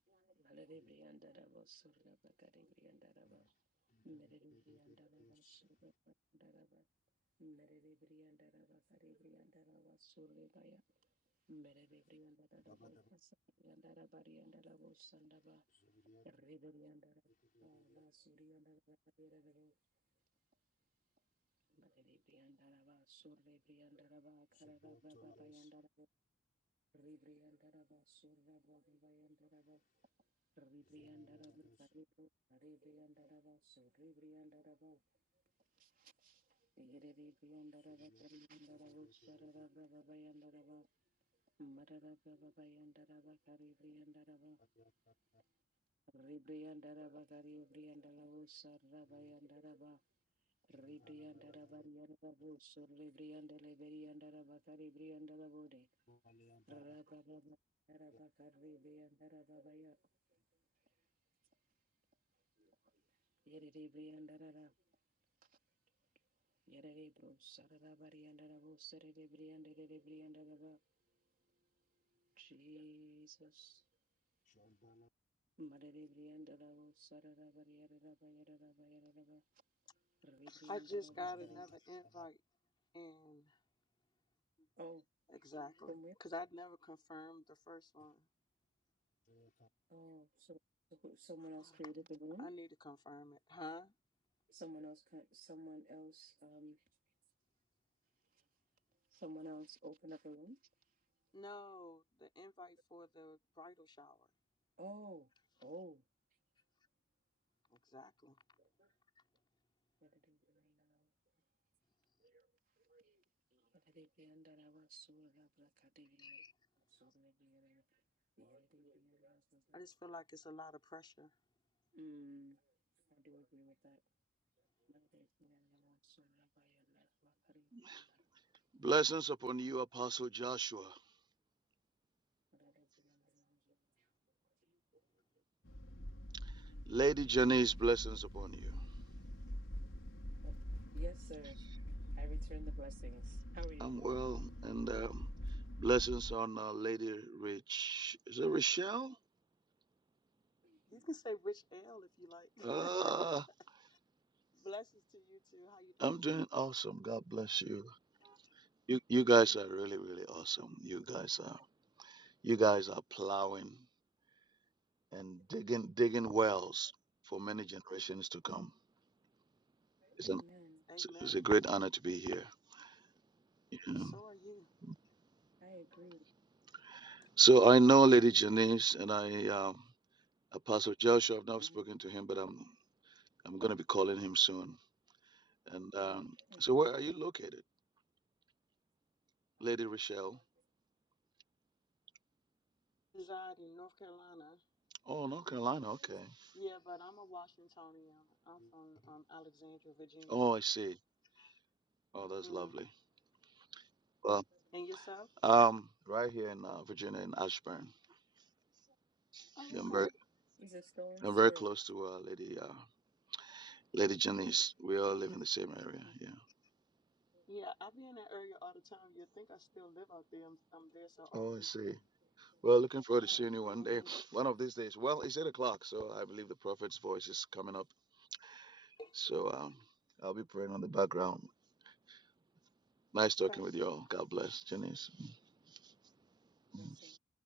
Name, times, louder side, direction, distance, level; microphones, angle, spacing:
voice 1, 0.1-3.4 4.0-6.8 7.4-10.8 11.5-13.3 13.6-15.6 16.2-17.2 17.6-19.7 21.7-26.1 26.9-29.8 30.6-35.0 35.8-36.4 36.8-40.9 41.6-44.6 46.1-50.0 50.7-55.9 56.7-57.6 57.9-60.0 62.6-62.7 63.5-64.7 66.7-70.8 72.4-73.8 75.6-79.4 80.2-81.6 84.8-85.1 85.9-86.1 89.9-90.6 90.9-92.5 94.5-96.8 99.1-100.6 104.8-105.3 105.6-106.0 108.6-108.9 110.0-111.1 112.2-112.5 112.8-113.2 113.5-116.4 116.9-117.8 118.4-119.8 121.9-122.7 123.1-124.0 124.9-128.2 132.5-133.8 134.7-134.8 138.1-138.3 140.4-140.5 140.9-141.6 142.2-144.0 146.9-147.0 150.6-151.0 168.4-168.6 170.0-170.8 175.6-176.2 181.6-181.9 186.4-186.9 189.6-189.7 190.2-190.4 195.9-196.1 209.7-209.8 210.6-211.7 216.0-216.1 217.3-217.5 222.2-222.6 236.8-237.2, right 1 dB, 45° right, 3.8 m, -56 dB
voice 2, 3.9-5.6 12.6-13.1 15.7-16.3 17.3-18.0 24.5-25.7 30.9-31.9 37.9-38.2 38.7-39.7 44.6-45.4 49.1-49.3 50.7-51.9 56.1-57.0 58.1-58.2 74.5-75.1 81.2-81.6 82.0-82.3 89.3-89.7 166.0-166.3 195.1-195.5 198.6-198.7 221.8-222.1, left 1 dB, 45° left, 4.9 m, -67 dB
voice 3, 80.5-82.4 82.9-83.6 85.3-88.3 91.6-91.7 92.4-93.9 101.3-104.3 107.7-108.4 116.2-116.5 119.7-121.3 150.9-153.3 153.9-154.0 154.5-156.5 159.5-159.7 170.9-171.5 173.9-174.7 175.9-176.1 177.0-177.3 179.3-179.4 193.1-194.6 196.5-200.4 201.3-201.6 202.4-202.9 204.7-205.3 209.5-210.1 215.1-215.8 217.5-221.7 223.6-224.2 229.0-229.2 233.4-233.7, left 1 dB, 25° left, 4.8 m, -51 dB
voice 4, 127.7-128.0 128.8-131.0 136.9-138.8 143.8-145.3 145.8-149.2 152.6-153.4 156.0-158.0 158.2-158.3 158.9-161.6 162.0-163.8 165.1-166.9 167.3-168.7 170.2-170.4 171.0-173.0 173.7-174.1 174.9-175.0 176.8-179.8 180.5-182.7 183.4-184.8 185.7-187.6 189.6-190.4 195.1-196.5 200.3-201.0 202.1-202.9 204.2-204.4 205.4-207.9 209.3-209.5 209.7-210.1 211.2-212.8 213.4-216.4 221.3-222.0 222.4-227.8 228.4-228.9 229.2-229.8 230.2-231.4 232.1-232.2 233.1-235.3 236.7-237.2, right 3 dB, 20° right, 0.3 m, -34 dB
sound 1, 135.6-146.4, equal, 85° left, 5.9 m, -44 dB
head